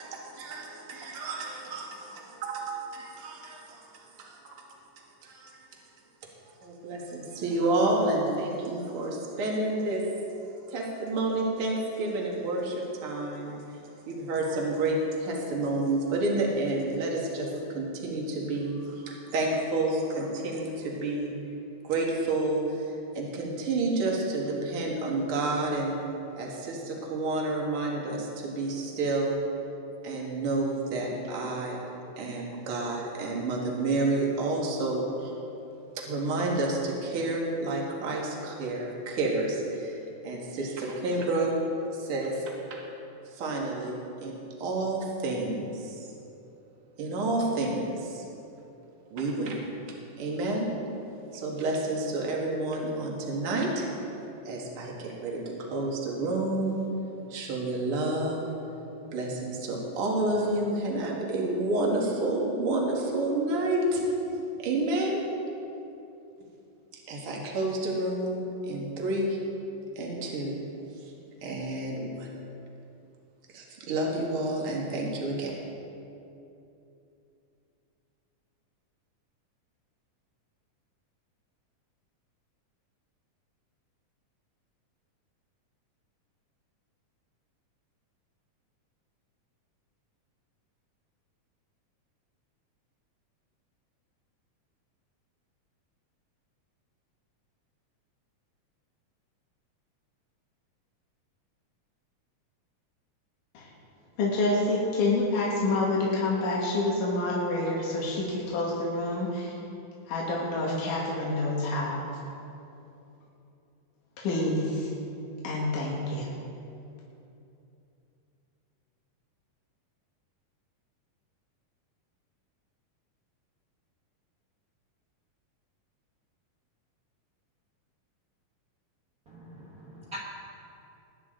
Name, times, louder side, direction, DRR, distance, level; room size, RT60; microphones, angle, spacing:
voice 1, 0.0-4.4 5.2-5.8 6.6-10.1 10.7-13.8 14.1-21.3 21.8-26.0 26.4-29.4 30.0-31.8 32.2-35.4 36.0-41.6 41.9-42.8 43.3-46.1 47.0-48.2 49.1-49.6 50.2-50.7 51.3-53.9 54.4-56.8 57.3-58.4 59.1-64.0 64.6-65.2 66.9-69.4 70.0-70.6 70.9-71.1 71.4-72.3 73.5-75.5, right 2 dB, 50° right, -2 dB, 2.4 m, -30 dB
voice 2, 104.2-109.6 110.1-112.0 114.2-114.9 115.4-116.3, left 2 dB, 85° left, -5 dB, 3.2 m, -28 dB
voice 3, 129.3-130.2, equal, 65° right, -4 dB, 0.8 m, -43 dB
21.0 x 9.5 x 3.9 m, 2.8 s
omnidirectional pair, 3.7 m